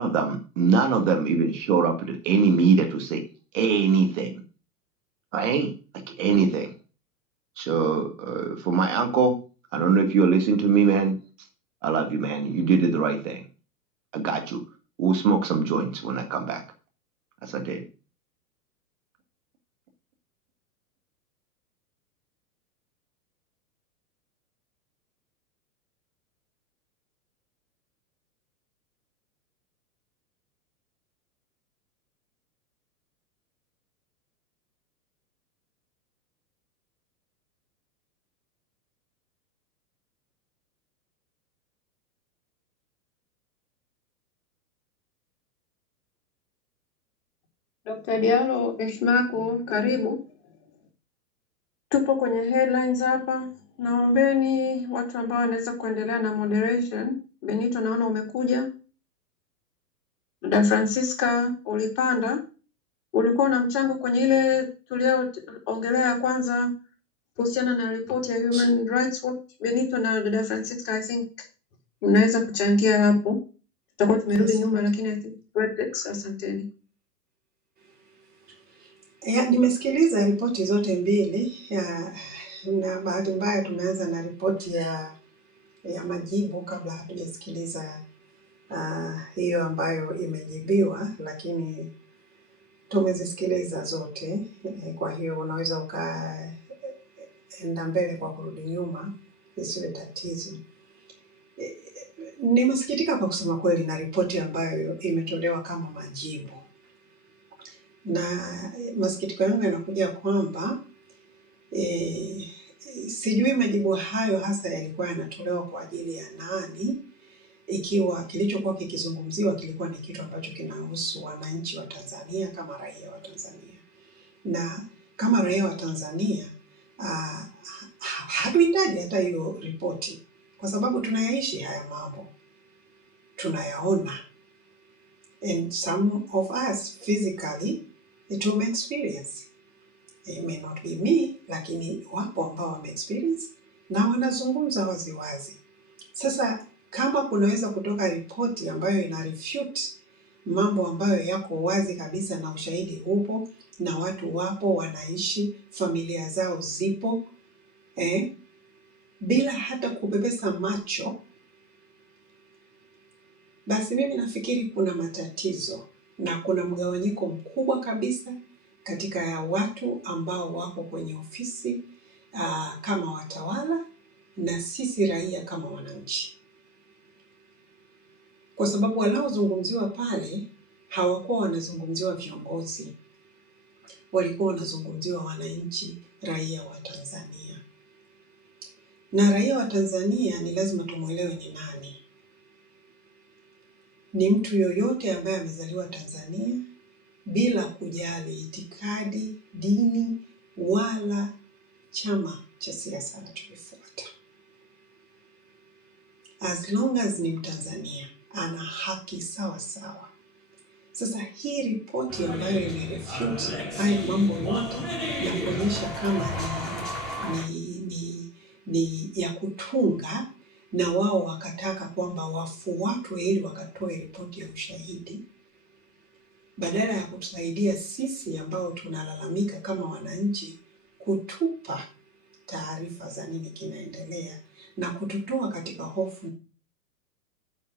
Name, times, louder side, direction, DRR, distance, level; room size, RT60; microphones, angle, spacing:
voice 1, 0.0-3.2 3.5-4.3 5.3-5.7 6.2-6.7 7.6-9.3 9.7-11.1 11.8-13.4 14.1-14.6 15.0-16.6 17.4-17.8, right 5 dB, 50° right, 5 dB, 2.0 m, -22 dB
voice 2, 47.9-50.2 51.9-53.5 53.8-57.2 57.4-58.7 60.4-62.4 63.1-66.7 67.4-69.3 69.6-71.2 72.0-73.4 74.0-75.2 75.5-76.6, left 4 dB, 45° left, 1 dB, 3.1 m, -24 dB
voice 3, 74.3-74.8 78.8-78.9 79.2-85.1 85.8-88.0 88.7-91.9 92.9-96.5 96.8-97.2 97.5-99.1 99.6-100.6 101.6-106.6 107.6-107.8 108.0-110.8 111.7-117.0 117.3-117.4 117.7-123.8 124.2-124.9 125.2-126.5 127.0-130.2 130.6-132.3 133.4-134.2 135.4-137.8 138.3-139.4 140.2-143.5 143.9-145.5 146.2-146.6 146.9-149.9 150.4-153.4 153.8-157.2 158.0-158.3 159.2-161.1 163.7-165.8 166.2-168.4 168.8-171.8 172.3-173.8 174.4-176.3 178.6-180.4 180.9-182.9 183.8-187.6 189.1-192.0 194.1-196.7 197.3-200.2 200.6-201.3 201.9-204.1 206.4-210.1 210.9-220.3 220.7-225.2 226.6-230.5 231.0-231.9 232.5-236.3, right 2 dB, 20° right, -3 dB, 4.3 m, -28 dB
sound 1, 212.1-217.5, left 1 dB, ahead, 3.6 m, -32 dB
9.5 x 5.5 x 6.5 m, 0.34 s
figure-of-eight pair, 110°, 49 cm